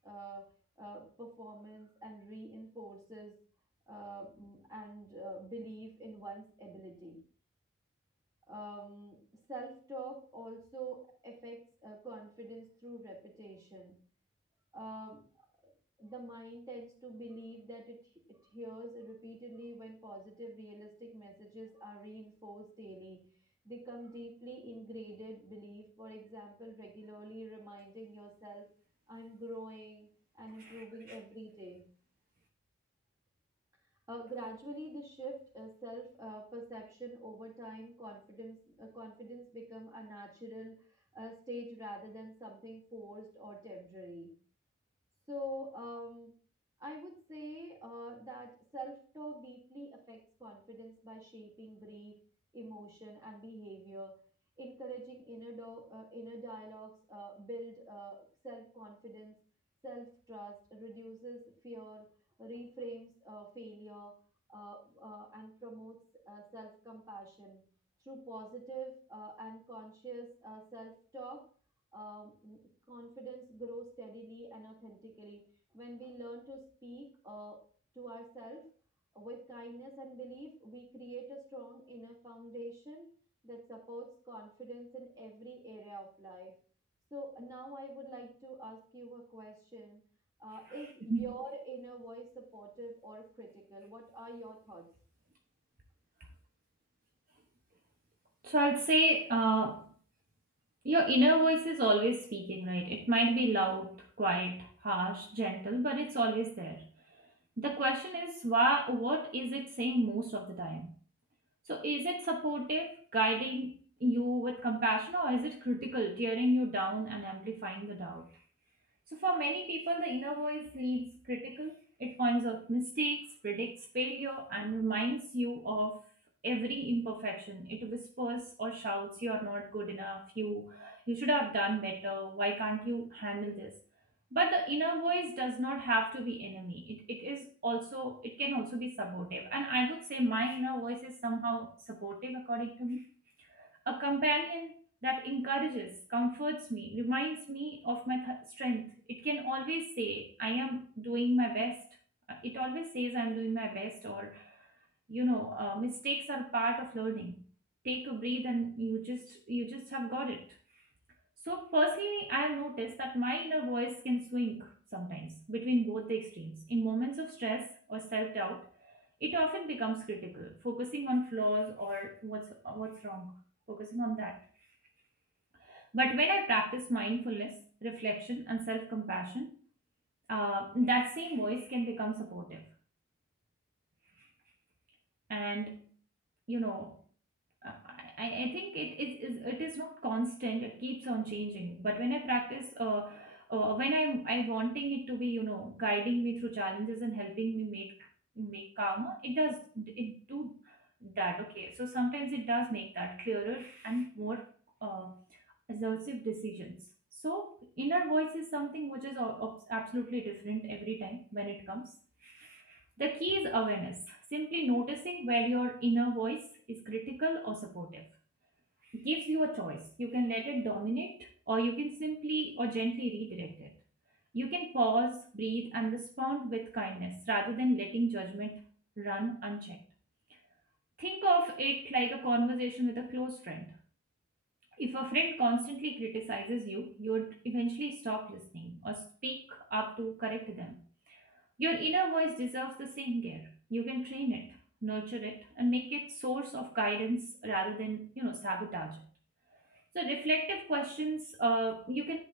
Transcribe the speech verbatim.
uh, uh, performance and reinforces uh, mm, and uh, belief in one's ability. Um, Self talk also affects uh, confidence through repetition. Um, the mind tends to believe that it, it hears repeatedly when positive, realistic messages are reinforced daily. They come deeply ingrained belief. For example, regularly reminding yourself, I'm growing and improving every day. Uh, gradually, the shift uh, self uh, perception over time, confidence uh, confidence become a natural uh, state rather than something forced or temporary. So, um, I would say uh, that self talk deeply affects confidence by shaping belief, emotion, and behavior. Encouraging inner, do- uh, inner dialogues uh, build uh, self confidence, self trust, reduces fear, reframes uh, failure, uh, uh, and promotes uh, self compassion. Through positive uh, and conscious uh, self talk, um, confidence grows steadily and authentically. When we learn to speak uh, to ourselves with kindness and belief, we create a strong inner foundation that supports confidence in every area of life. So now I would like to ask you a question. Uh, is your inner voice supportive or critical? What are your thoughts? So I'd say uh, your inner voice is always speaking, right? It might be loud, quiet, harsh, gentle, but it's always there. The question is, why, what is it saying most of the time? So is it supportive, guiding you with compassion, or is it critical, tearing you down and amplifying the doubt? So for many people, the inner voice leads critical. It points out mistakes, predicts failure, and reminds you of every imperfection. It whispers or shouts, "You are not good enough. You you should have done better. Why can't you handle this?" But the inner voice does not have to be enemy. It, it is also it can also be supportive. And I would say my inner voice is somehow supportive according to me, a companion that encourages, comforts me, reminds me of my th- strength. It can always say, I am doing my best. Uh, It always says, I'm doing my best, or, you know, uh, mistakes are part of learning. Take a breathe and you just you just have got it. So personally, I have noticed that my inner voice can swing sometimes between both the extremes. In moments of stress or self-doubt, it often becomes critical, focusing on flaws or what's what's wrong, focusing on that. But when I practice mindfulness, reflection, and self-compassion, uh, that same voice can become supportive. And you know, I, I I think it is it is not constant. It keeps on changing. But when I practice, uh, uh, when I I wanting it to be, you know, guiding me through challenges and helping me make make calmer, it does it do that. Okay, so sometimes it does make that clearer and more uh, assertive decisions. So inner voice is something which is al- abs- absolutely different every time when it comes. The key is awareness, simply noticing where your inner voice is critical or supportive. It gives you a choice. You can let it dominate, or you can simply or gently redirect it. You can pause, breathe, and respond with kindness rather than letting judgment run unchecked. Think of it like a conversation with a close friend. If a friend constantly criticizes you, you would eventually stop listening or speak up to correct them. Your inner voice deserves the same care. You can train it, nurture it, and make it source of guidance rather than, you know, sabotage it. So reflective questions, uh, you can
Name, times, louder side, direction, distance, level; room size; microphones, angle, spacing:
voice 1, 0.0-0.5 0.8-3.4 3.9-7.2 8.5-14.0 14.7-15.4 16.0-23.3 23.6-28.6 29.1-30.1 30.3-31.8 34.1-40.8 41.1-44.3 45.3-46.3 46.8-52.2 52.5-54.2 54.6-59.3 59.8-62.0 62.4-64.1 64.5-66.0 66.3-67.6 68.0-71.4 71.9-72.6 72.9-75.4 75.7-77.6 77.9-78.7 79.1-83.1 83.4-86.6 87.1-90.0 90.4-94.9, right 1 dB, 20° right, 2.9 m, -47 dB
voice 2, 98.4-99.9 100.8-106.8 107.1-107.2 107.6-110.9 111.7-118.3 119.1-121.7 122.0-126.0 126.4-133.7 134.3-143.0 143.5-144.8 145.0-151.9 152.3-154.6 155.1-157.4 157.8-160.4 161.4-173.3 173.7-174.4 175.6-177.6 177.8-179.5 180.3-182.6 185.3-185.9 186.5-186.9 187.6-197.9 198.4-200.8 201.0-204.5 204.8-205.1 205.7-206.8 207.2-211.9 212.2-218.0 218.9-223.7 224.3-228.6 229.0-229.8 231.0-233.7 234.8-240.8 241.1-241.2 241.6-244.6 244.8-249.0 249.9-252.2, right 1 dB, 45° right, 1.1 m, -33 dB
11.0 x 8.8 x 2.7 m
head